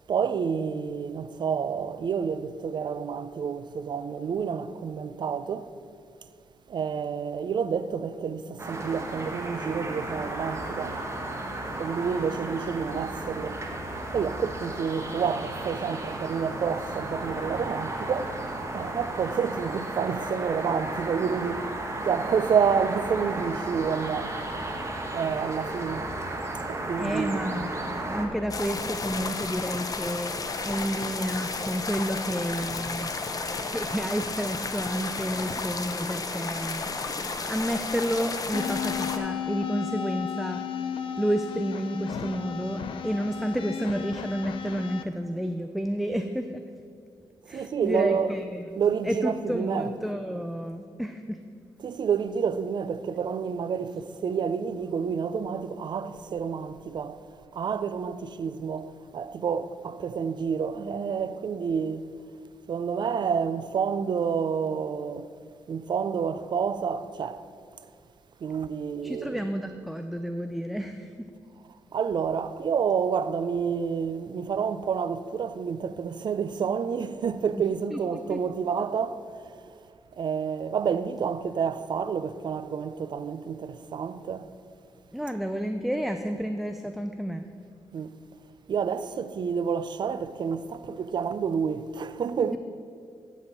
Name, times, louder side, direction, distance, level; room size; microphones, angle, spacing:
voice 1, 0.1-5.7 6.7-11.0 11.8-13.6 14.1-18.4 18.7-26.1 26.7-27.7 47.5-48.3 48.8-49.9 51.8-57.2 57.5-62.1 62.7-65.3 65.7-67.4 68.4-69.4 71.9-79.6 80.2-84.5 87.9-88.2 88.7-92.6, right 6 dB, 60° right, 0.4 m, -29 dB
sound 1, 8.6-28.3, right 1 dB, 30° right, 1.4 m, -34 dB
voice 2, 27.0-30.4 30.6-33.1 33.6-36.8 37.5-40.6 41.2-46.6 47.5-48.7 49.0-51.4 69.0-71.3 77.9-78.0 78.3-78.4 85.1-87.5, equal, ahead, 0.4 m, -30 dB
sound 2, 28.5-39.2, left 3 dB, 45° left, 0.8 m, -32 dB
sound 3, 38.5-45.0, left 9 dB, 80° left, 0.5 m, -34 dB
11.5 x 4.2 x 7.3 m
cardioid pair, 70°, 9 cm